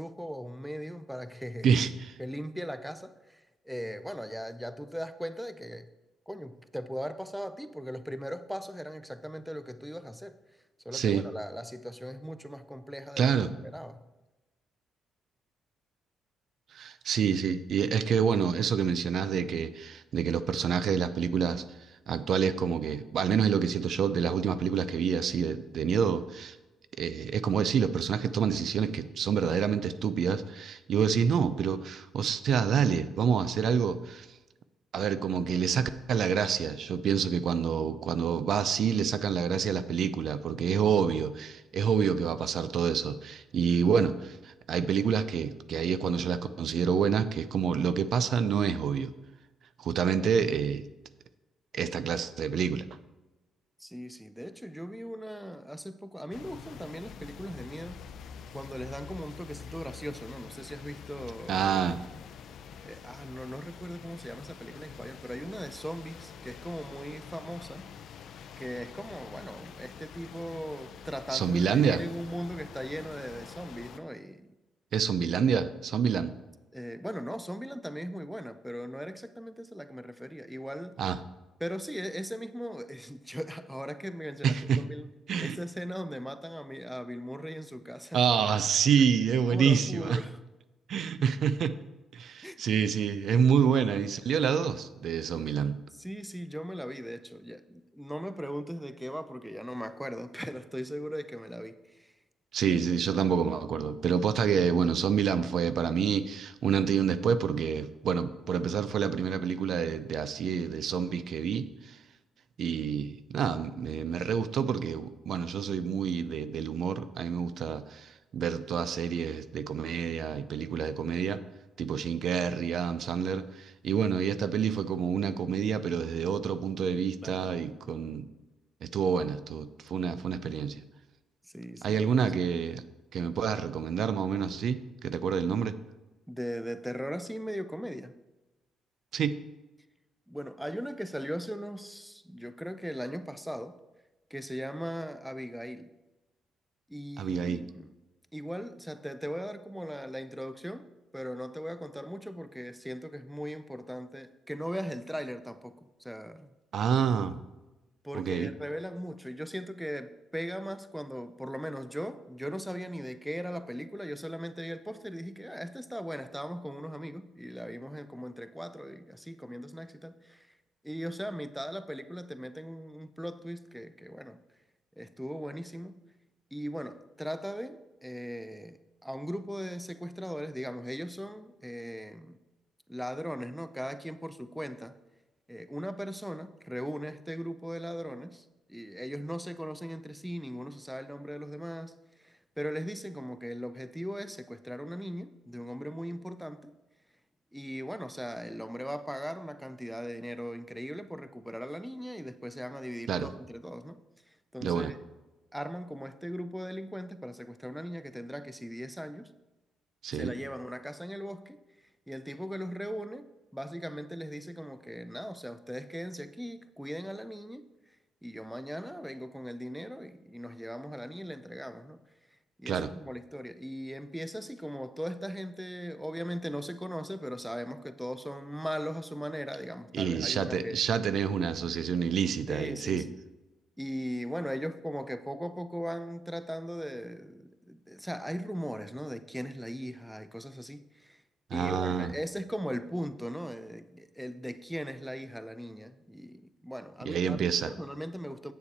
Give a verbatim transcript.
lujo o un medium para que, que limpie la casa, eh, bueno, ya, ya tú te das cuenta de que, coño, te pudo haber pasado a ti, porque los primeros pasos eran exactamente lo que tú ibas a hacer. Solo que, bueno, Sí, la, la situación es mucho más compleja de lo que se claro. esperaba. Sí, sí. Y es que, bueno, eso que mencionás de que, de que los personajes de las películas actuales, como que, al menos es lo que siento yo de las últimas películas que vi así de, de miedo, eh, es como decir, los personajes toman decisiones que son verdaderamente estúpidas y vos decís, no, pero, o sea, dale, vamos a hacer algo. A ver, como que le sacan la gracia. Yo pienso que cuando, cuando va así le sacan la gracia a las películas, porque es obvio, es obvio que va a pasar todo eso. Y bueno, hay películas que, que ahí es cuando yo las considero buenas, que es como lo que pasa no es obvio. Justamente eh, esta clase de película. Sí, sí. De hecho, yo vi una hace poco. A mí me gustan también las películas de miedo cuando les dan como un toquecito gracioso, ¿no? No sé si has visto. Ah, eh, ah, no, no recuerdo cómo se llama esa película en español, pero hay una de zombies que es como muy famosa, que es como, bueno, este tipo tratando de Zombielandia. vivir en un mundo que está lleno de, de zombies, ¿no? Y, ¿Es Zombielandia? Zombieland. eh, bueno, no, Zombieland también es muy buena, pero no era exactamente esa a la que me refería. Igual, Ah. pero sí, e- ese mismo, yo- ahora que me mencionaste Zombieland, esa escena donde matan a, mi- a Bill Murray en su casa, Ah, sí, es puro, buenísima. puro. Sí, sí, es muy buena. Y salió la dos de Zombieland. Sí, sí, yo me la vi, de hecho. Ya, no me preguntes de qué va porque ya no me acuerdo, pero estoy seguro de que me la vi. Sí, sí, yo tampoco me acuerdo. Pero posta que, bueno, Zombieland fue para mí un antes y un después porque, bueno, por empezar fue la primera película de, de así de zombies que vi. Y nada, me, me re gustó porque, bueno, yo soy muy de- del humor. A mí me gusta ver todas series de comedia y películas de comedia, tipo Jim Carrey, Adam Sandler. Y bueno, y esta peli fue como una comedia, pero desde otro punto de vista y con... Estuvo buena, estuvo, fue una, fue una experiencia. Sí, ¿Hay sí. alguna que, que me puedas recomendar más o menos así? ¿Que te acuerdes del nombre? De, de terror así, medio comedia. Sí. Bueno, hay una que salió hace unos, yo creo que el año pasado, que se llama Abigail. Abigail. Y igual, o sea, te, te voy a dar como la, la introducción, pero no te voy a contar mucho porque siento que es muy importante que no veas el tráiler tampoco. O sea, Ah, ok. porque revelan mucho y yo siento que pega más cuando, por lo menos yo, yo no sabía ni de qué era la película, yo solamente vi el póster y dije que ah, esta está buena, estábamos con unos amigos y la vimos en- como entre cuatro y así, comiendo snacks y tal. Y o sea, a mitad de la película te meten un, un plot twist que, que, bueno, estuvo buenísimo. Y bueno, trata de eh, a un grupo de secuestradores, digamos, ellos son eh, ladrones, ¿no? Cada quien por su cuenta. Eh, una persona reúne a este grupo de ladrones y ellos no se conocen entre sí, ninguno se sabe el nombre de los demás, pero les dicen como que el objetivo es secuestrar a una niña de un hombre muy importante y bueno, o sea, el hombre va a pagar una cantidad de dinero increíble por recuperar a la niña y después se van a dividir todo Claro, entre todos, ¿no? de Entonces, bueno. arman como este grupo de delincuentes para secuestrar a una niña que tendrá que si diez años, se la Sí. llevan a una casa en el bosque y el tipo que los reúne básicamente les dice como que nada, o sea, ustedes quédense aquí, cuiden a la niña y yo mañana vengo con el dinero y, y nos llevamos a la niña y la entregamos, ¿no? Y esa es Claro. como la historia. Y empieza así como toda esta gente obviamente no se conoce, pero sabemos que todos son malos a su manera, digamos, tal vez Y hay ya, uno te, que... ya tenés una asociación ilícita Sí, ahí, sí, sí. sí. Y bueno, ellos como que poco a poco van tratando de... de- o sea, hay rumores, ¿no? De quién es la hija y cosas así. Y bueno, Ah, ese es como el punto, ¿no? Eh, El de quién es la hija, la niña. Y bueno, a y mí, ahí a mí empieza. personalmente me gustó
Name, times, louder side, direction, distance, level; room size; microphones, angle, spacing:
voice 1, 0.0-1.7 2.2-5.9 6.3-10.4 10.8-13.3 13.6-14.0 53.8-58.0 58.5-62.0 62.8-68.1 68.6-74.5 76.7-81.0 81.6-85.1 85.4-88.3 89.5-90.4 92.4-92.6 93.6-93.8 95.9-102.1 127.2-127.8 131.4-132.0 136.3-138.2 140.3-143.7 144.3-145.9 146.9-147.9 148.3-156.5 158.0-170.5 170.8-174.4 175.0-176.0 176.5-182.4 182.9-185.0 185.5-191.9 192.2-196.7 197.5-204.0 204.5-205.0 205.5-209.3 210.1-211.6 212.1-213.3 213.5-217.7 218.2-222.0 222.6-230.8 232.5-233.2 233.8-241.2 241.5-247.4 247.7-248.5, equal, ahead, 0.5 m, -39 dB
voice 2, 1.6-2.1 10.9-11.3 13.2-13.5 16.7-21.6 22.1-26.6 27.0-34.3 34.9-49.1 49.8-50.8 51.7-52.8 61.5-62.0 71.3-72.0 74.9-76.3 81.0-81.2 84.4-84.8 85.3-85.6 88.1-90.2 90.9-91.8 92.1-95.8 102.5-112.0 112.6-121.4 121.8-128.3 128.8-130.8 131.8-132.8 133.1-135.7 139.1-139.4 147.2-147.6 156.7-157.4 158.1-158.5 203.1-203.3 204.6-204.9 210.0-210.3 222.7-222.9 229.9-233.1 241.5-242.1 247.1-247.7, right 7 dB, 65° right, 0.5 m, -28 dB
sound 1, 56.3-74.0, left 7 dB, 70° left, 0.6 m, -47 dB
8.3 x 7.1 x 4.2 m
cardioid pair, 90°, 0 cm